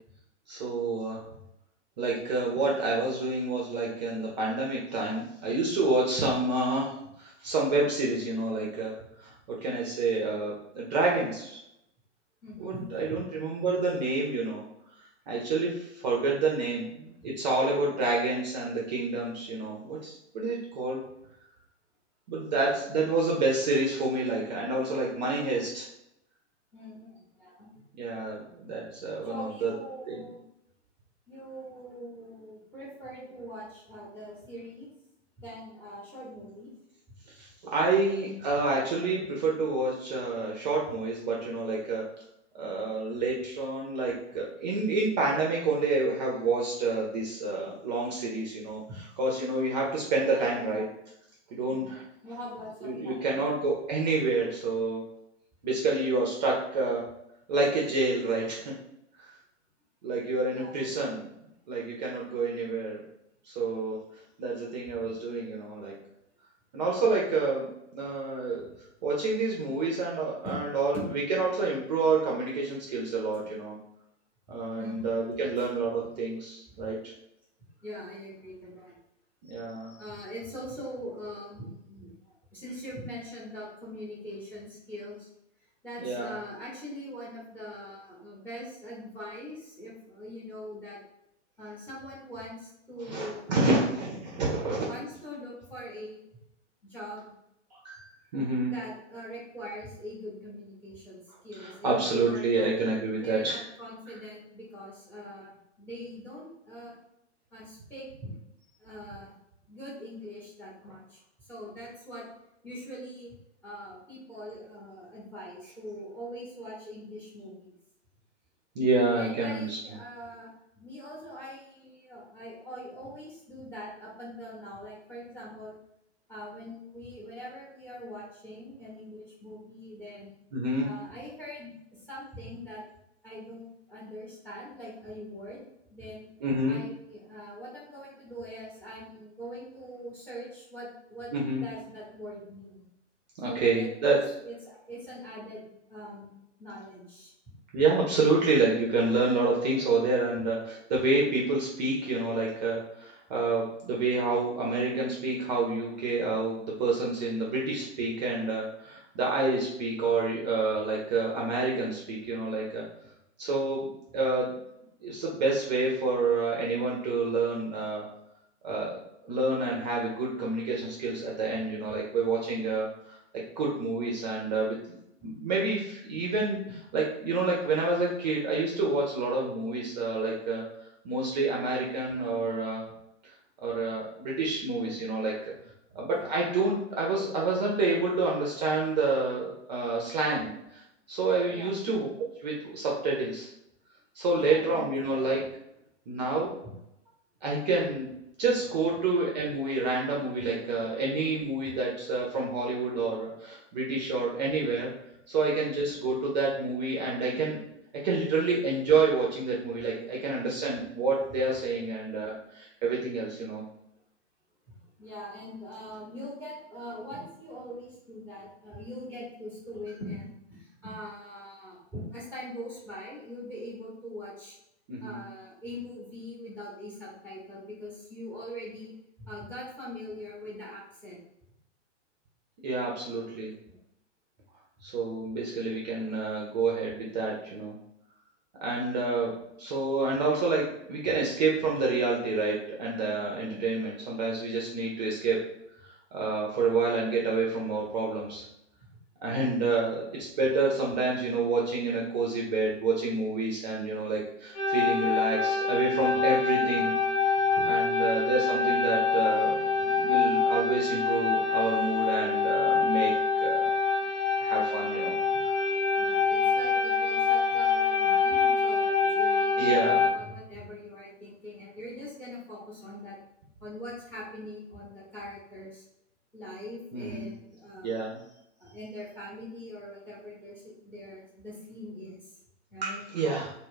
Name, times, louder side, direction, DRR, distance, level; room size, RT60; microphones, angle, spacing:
voice 1, 0.5-1.2 2.0-6.9 7.2-8.9 9.2-11.6 12.6-14.6 15.3-21.0 22.3-25.9 28.0-29.7 30.1-30.2 37.4-42.0 42.5-48.8 49.2-50.8 51.5-52.0 52.8-55.0 55.6-57.0 57.5-58.6 59.2-59.3 60.0-61.3 61.7-63.0 63.4-64.0 64.4-65.9 66.7-67.7 67.9-68.6 69.0-73.8 74.5-77.1 79.4-79.9 86.0-86.3 93.1-94.9 97.8-98.7 101.6-103.6 118.8-119.8 130.5-130.9 136.4-136.8 141.3-141.6 143.4-144.2 147.7-162.8 163.4-164.6 165.0-168.0 168.6-169.0 169.2-174.8 175.2-176.6 176.9-180.6 181.0-182.8 183.2-183.3 183.6-185.5 185.9-190.8 191.1-192.1 192.4-193.5 194.1-195.4 196.1-196.5 197.4-198.1 198.4-204.9 205.3-207.6 208.0-213.6 224.9-225.2 232.6-233.5 234.8-237.7 238.6-245.4 245.8-248.4 249.2-256.9 257.7-263.7 264.4-265.1 265.5-265.6 269.6-270.0 276.9-277.3 277.8-278.2 282.8-283.5, right 3 dB, 40° right, -3 dB, 0.5 m, -28 dB
voice 2, 12.4-13.2 26.7-27.8 29.2-30.4 31.3-34.9 35.4-36.7 44.1-44.3 48.9-49.0 50.3-50.9 51.7-52.0 52.2-53.4 60.5-61.2 64.9-65.1 70.4-70.5 70.9-71.1 73.3-73.5 74.8-75.5 76.7-76.9 77.8-79.0 80.0-85.3 85.8-91.0 91.6-94.1 94.8-96.2 96.9-97.3 98.6-102.7 103.2-107.0 107.5-108.4 108.8-109.4 109.7-112.2 112.6-113.3 113.6-117.7 119.1-125.7 126.3-130.3 130.8-132.8 133.2-136.3 136.7-141.3 141.6-142.8 143.4-143.9 144.4-147.5 185.9-186.3 191.5-191.7 194.3-194.8 195.1-195.3 214.7-224.6 225.0-228.9 229.2-231.2 233.7-233.8 243.4-243.8 256.6-257.0 257.3-257.7 266.0-273.2 273.6-275.8 276.3-278.0 278.6-282.3 282.7-283.0, equal, 5° left, -6 dB, 0.7 m, -42 dB
sound 1, 254.5-270.1, left 5 dB, 75° left, 0.9 m, -25 dB
2.2 x 2.0 x 3.6 m, 0.81 s
figure-of-eight pair, 110°, 36 cm